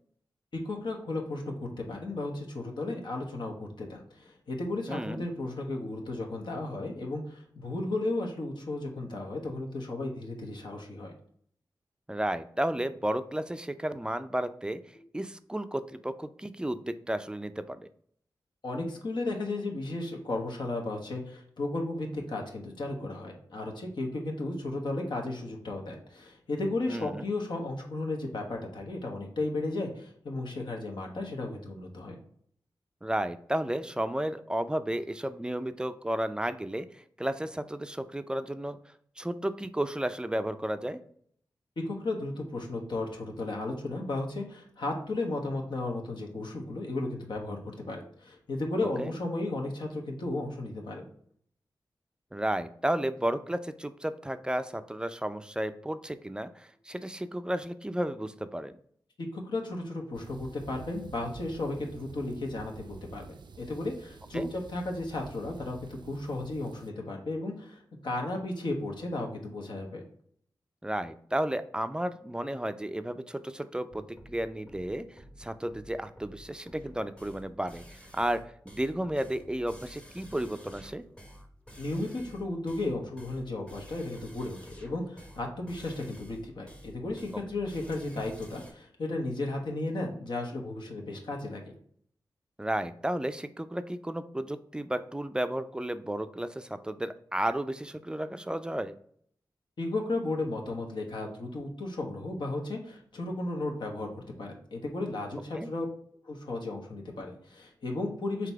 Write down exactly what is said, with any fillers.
শিক্ষকরা খোলা প্রশ্ন করতে পারেন বা হচ্ছে ছোট দলে আলোচনাও করতে দেন। এতে করে হুম। ছাত্রদের প্রশ্নকে গুরুত্ব যখন দেওয়া হয় এবং ভুল হলেও আসলে উৎসাহ যখন দেওয়া হয় তখন কিন্তু সবাই ধীরে ধীরে সাহসী হয়। রাইট। তাহলে বড় ক্লাসে শেখার মান বাড়াতে স্কুল কর্তৃপক্ষ কি, কি উদ্যোগটা আসলে নিতে পারে? অনেক স্কুলে দেখা যায় যে বিশেষ কর্মশালা বা হচ্ছে প্রকল্প ভিত্তিক কাজ কিন্তু চালু করা হয়, আর হচ্ছে কেউ কেউ কিন্তু ছোট দলে কাজের সুযোগটাও দেন। এতে করে হুম। সক্রিয় স- অংশগ্রহণের যে ব্যাপারটা থাকে এটা অনেকটাই বেড়ে যায় এবং শেখার যে মানটা সেটাও কিন্তু উন্নত হয়। রাইট। তাহলে সময়ের অভাবে এসব নিয়মিত করা না গেলে ক্লাসের ছাত্রদের সক্রিয় করার জন্য ছোট কি কৌশল আসলে ব্যবহার করা যায়? শিক্ষকরা দ্রুত প্রশ্নোত্তর, ছোট দলে আলোচনা বা হচ্ছে হাত তুলে মতামত নেওয়ার মতো যে কৌশলগুলো এগুলো কিন্তু ব্যবহার করতে পারেন। এতে করে ওকে। অল্প সময়েই অনেক ছাত্র কিন্তু অংশ নিতে পারেন। রাইট। তাহলে বড় ক্লাসে চুপচাপ থাকা ছাত্ররা সমস্যায় পড়ছে কিনা সেটা শিক্ষকরা আসলে কিভাবে বুঝতে পারেন? শিক্ষকরা ছোট ছোট প্রশ্ন করতে পারবেন বা হচ্ছে সবাইকে দ্রুত লিখে জানাতে বলতে পারবেন। এতে করে ওকে। চুপচাপ থাকা যে ছাত্ররা তারাও কিন্তু খুব সহজেই অংশ নিতে পারবে এবং কারা পিছিয়ে পড়ছে তাও কিন্তু বোঝা যাবে। রাইট। তাহলে আমার মনে হয় যে এভাবে ছোট, ছোট প্রতিক্রিয়া নিলে ছাত্রদের যে আত্মবিশ্বাস সেটা কিন্তু অনেক পরিমাণে বাড়ে। আর দীর্ঘমেয়াদে এই অভ্যাসে কি পরিবর্তন আসে? নিয়মিত ছোট উদ্যোগে অংশগ্রহণের যে অভ্যাসটা এটা কিন্তু গড়ে ওঠে এবং আত্মবিশ্বাসটা কিন্তু বৃদ্ধি পায়। এতে করে শিক্ষার্থীরা শেখার যে দায়িত্বটা এটা নিজের হাতে নিয়ে নেন, যা আসলে ভবিষ্যতে বেশ কাজে লাগে। রাইট। তাহলে শিক্ষকরা কি কোনো প্রযুক্তি বা টুল ব্যবহার করলে বড় ক্লাসের ছাত্রদের আরো বেশি সক্রিয় রাখা সহজ হয়? শিক্ষকরা বোর্ডে মতামত লেখা, দ্রুত উত্তর সংগ্রহ বা হচ্ছে ছোট কোনো নোট ব্যবহার করতে পারেন। এতে করে লাজুক ওকে। ছাত্ররাও খুব সহজে অংশ নিতে পারে এবং পরিবেশ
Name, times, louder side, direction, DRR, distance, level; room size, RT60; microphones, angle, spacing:
voice 1, 0.6-11.1 18.6-32.2 41.8-51.1 59.2-70.0 81.8-91.8 99.8-105.9 106.3-108.5, left 2 dB, 70° left, 1 dB, 1.1 m, -34 dB
voice 2, 4.9-5.3 12.1-14.8 15.1-17.9 26.9-27.2 33.0-38.8 39.2-41.0 48.8-49.1 52.3-58.7 64.3-64.5 70.8-77.8 78.1-81.0 92.6-98.9 105.5-105.7, right 1 dB, 10° right, 11 dB, 0.4 m, -33 dB
sound 1, 60.1-66.9, right 4 dB, 70° right, 0.4 m, -49 dB
sound 2, 73.9-88.7, equal, 10° left, 0.9 m, -50 dB
3.9 x 2.9 x 4.5 m, 0.62 s
cardioid pair, 50°, 8 cm